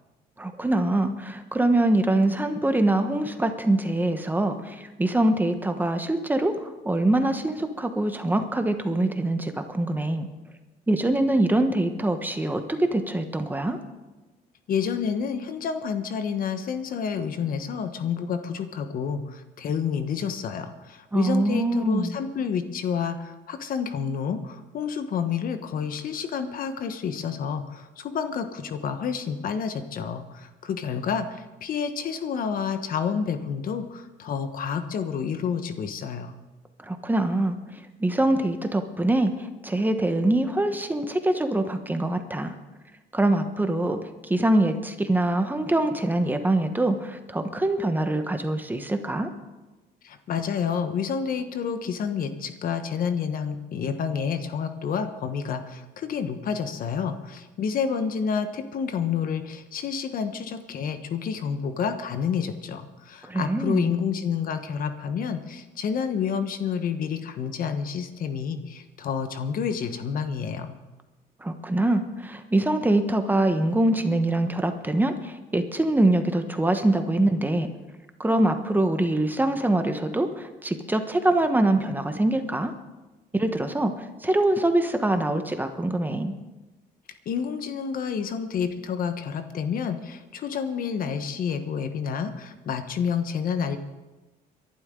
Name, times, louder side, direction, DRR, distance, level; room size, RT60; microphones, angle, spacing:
voice 1, 0.4-10.3 10.9-13.8 21.1-22.2 36.8-42.5 43.1-49.3 63.3-63.9 71.4-77.7 78.2-82.7 83.3-86.3, right 1 dB, 10° right, 7 dB, 1.1 m, -24 dB
voice 2, 14.7-36.3 50.0-70.8 87.2-93.8, left 6 dB, 55° left, 9 dB, 1.2 m, -29 dB
23.0 x 11.5 x 3.8 m, 1.1 s
cardioid pair, 110°, 17 cm